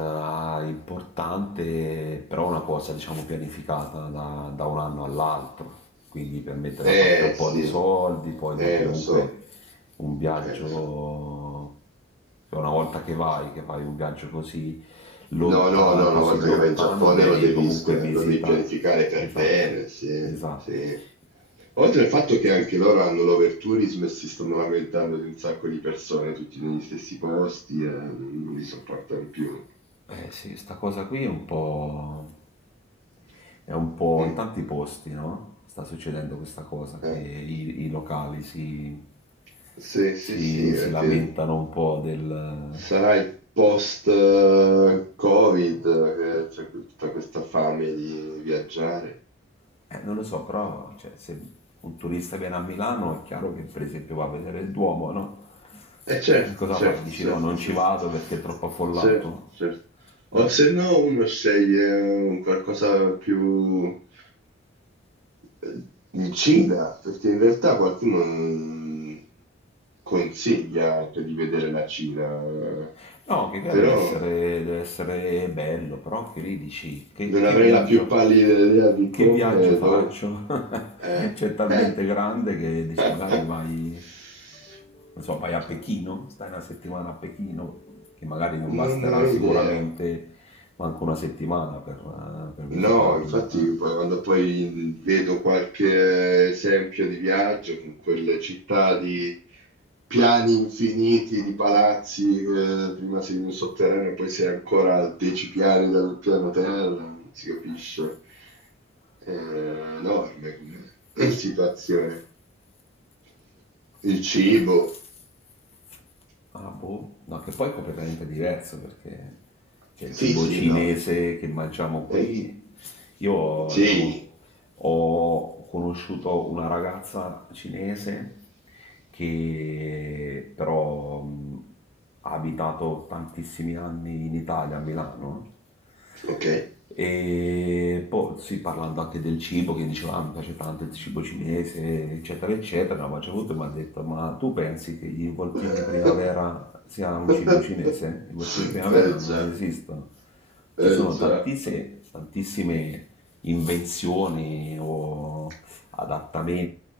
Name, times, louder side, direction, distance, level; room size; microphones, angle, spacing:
voice 1, 0.0-5.8 6.1-9.4 10.0-11.7 12.5-18.6 19.2-19.5 20.2-21.1 30.1-32.4 33.4-39.0 40.2-42.9 49.9-51.5 51.8-56.0 56.4-59.4 60.3-60.5 73.0-78.1 79.2-84.1 84.5-93.7 116.5-119.3 120.0-122.5 122.8-124.2 124.8-128.4 128.7-131.6 132.2-135.5 136.0-136.5 137.0-150.1 150.8-153.0 153.4-156.7, left 2 dB, 35° left, 1.0 m, -28 dB
voice 2, 6.8-7.8 8.6-9.2 10.4-10.5 15.4-20.3 20.7-21.0 21.8-29.6 34.2-34.3 37.0-37.2 39.8-41.2 42.8-43.3 43.6-46.4 46.7-49.1 56.1-56.5 56.8-56.9 57.2-57.3 59.0-59.2 59.6-59.7 60.3-63.9 65.6-65.7 66.1-69.2 70.1-72.9 73.7-74.1 77.3-80.1 81.0-81.3 81.7-81.9 83.0-83.4 84.1-84.7 88.7-89.8 92.7-99.3 100.1-108.1 109.3-110.8 111.2-112.2 114.0-114.9 120.1-120.8 122.1-122.2 123.7-124.2 136.2-136.6 145.6-146.1 147.5-147.6 148.4-149.4 150.8-151.4, right 1 dB, 90° right, 2.2 m, -21 dB
8.5 x 6.5 x 2.5 m
head